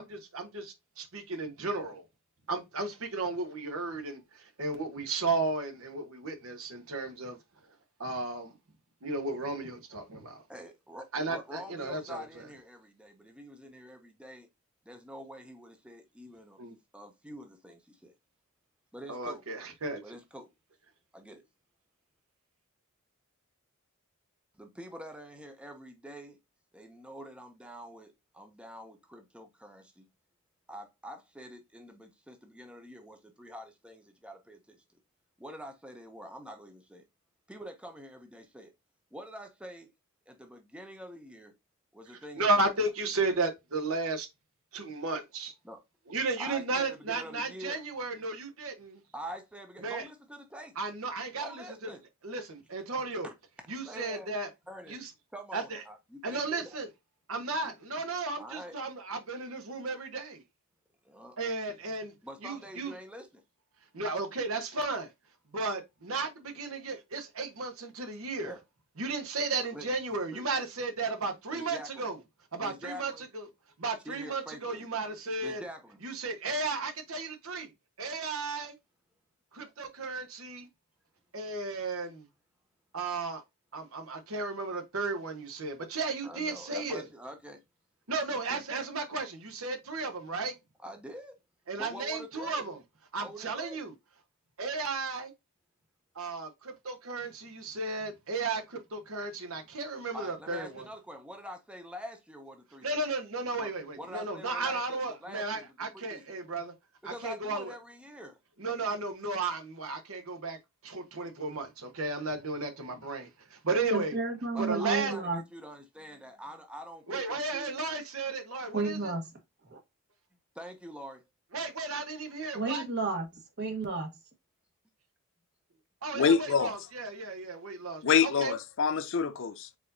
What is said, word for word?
I'm just I'm just speaking in general. I'm I'm speaking on what we heard and, and what we saw and, and what we witnessed in terms of um, you know, what Romeo's talking about. Hey, and I, I, you know, that's not in here every day, but if he was in here every day, there's no way he would have said even a, mm. a few of the things he said. But it's oh, cool. Okay. But it's cool. I get it. The people that are in here every day, they know that I'm down with I'm down with cryptocurrency. I, I've said it in the since the beginning of the year. What's the three hottest things that you got to pay attention to? What did I say they were? I'm not going to even say it. People that come in here every day say it. What did I say at the beginning of the year was the thing? No, I think you said that the last two months. No. You didn't. You didn't. Not not, not January. No, you didn't. I said because don't listen to the tape. I know. I ain't got to listen to it. Listen, Antonio. You Man, said that. You. Come on. I, th- I know. Listen. I'm not. No, no. I'm just. Right. I'm, I've been in this room every day. Uh, and and but some you, days you, you ain't listening. No. Okay, that's fine. But not the beginning of the year. It's eight months into the year. You didn't say that in listen, January. Listen. You might have said that about three exactly. months ago. About exactly. three months ago. About three months ago, you might have said, exactly. you said A I, I can tell you the three. A I, cryptocurrency, and uh, I'm, I'm, I can't remember the third one you said. But yeah, you I did know, say it. Okay. No, no, answer, answer my question. You said three of them, right? I did. And well, I named two of them. I'm what telling you. A I, uh, cryptocurrency, you said. A I, cryptocurrency, and I can't remember right, the let third me ask one. Another question. What did I say last year were the three? No, no, no, no, no, wait, wait, wait. What no, no, no, I don't, I don't want, man, I, I can't, hey, brother. Because I can't I go out every year. No, no, I know, no, I'm, I can't go back twenty-four months, okay? I'm not doing that to my brain. But anyway, for the last... I want you to understand that I, I don't... Wait, wait, hey, Laurie said it. Laurie, what is it? Thank you, Laurie. Wait, wait, I didn't even hear it. Weight loss, weight loss. Oh, yeah, weight, weight loss. loss. Yeah, yeah, yeah, weight loss. Weight okay. loss, pharmaceuticals.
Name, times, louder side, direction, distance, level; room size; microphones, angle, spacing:
voice 1, 0.0-2.0 2.5-7.4 8.0-8.5 9.0-10.4 11.1-12.2 16.6-16.7 19.1-20.0 42.4-44.3 44.7-45.5 46.1-49.0 49.8-50.0 50.8-51.9 52.2-53.3 53.7-54.5 54.9-55.1 55.5-55.8 56.2-56.9 57.3-60.4 61.4-62.1 62.4-62.9 63.9-65.1 65.5-68.5 69.0-72.2 72.5-73.5 73.8-75.6 76.0-77.7 78.0-78.7 79.5-80.7 81.3-82.2 82.9-83.4 83.7-87.0 88.1-90.5 91.7-92.8 93.1-93.9 94.6-95.3 96.1-100.9 102.8-106.7 107.0-107.7 108.6-110.6 110.8-114.1 114.6-115.1 117.1-119.1 121.5-122.8 126.0-128.5, right 3 dB, 65° right, 1.1 m, -34 dB
voice 2, 10.5-14.5 14.9-16.6 16.9-18.1 18.9-19.4 20.0-20.5 21.1-21.4 24.5-26.4 26.7-30.1 30.7-34.8 35.4-37.0 37.5-38.7 39.1-39.9 40.3-41.5 41.9-42.7 45.6-45.8 46.4-47.8 49.1-50.8 51.4-52.0 53.2-53.3 53.8-54.3 54.7-55.0 55.3-56.7 57.6-57.7 58.3-58.8 61.0-61.4 61.7-61.8 62.2-63.4 68.4-68.6 69.7-69.9 70.3-70.7 71.5-72.1 72.6-73.3 74.0-74.9 75.4-76.0 86.2-87.6 88.3-88.6 90.8-91.4 91.8-92.7 93.2-93.8 100.1-103.0 103.6-106.4 107.0-108.4 113.8-113.9 114.5-117.8 120.5-121.2, equal, 5° right, 0.7 m, -46 dB
voice 3, 113.9-115.4 118.7-119.3 119.7-119.8 122.5-123.3 123.6-124.1, right 3 dB, 50° right, 1.3 m, -31 dB
voice 4, 126.1-126.7 128.0-129.7, left 6 dB, 60° left, 0.5 m, -26 dB
4.8 x 4.0 x 2.6 m
head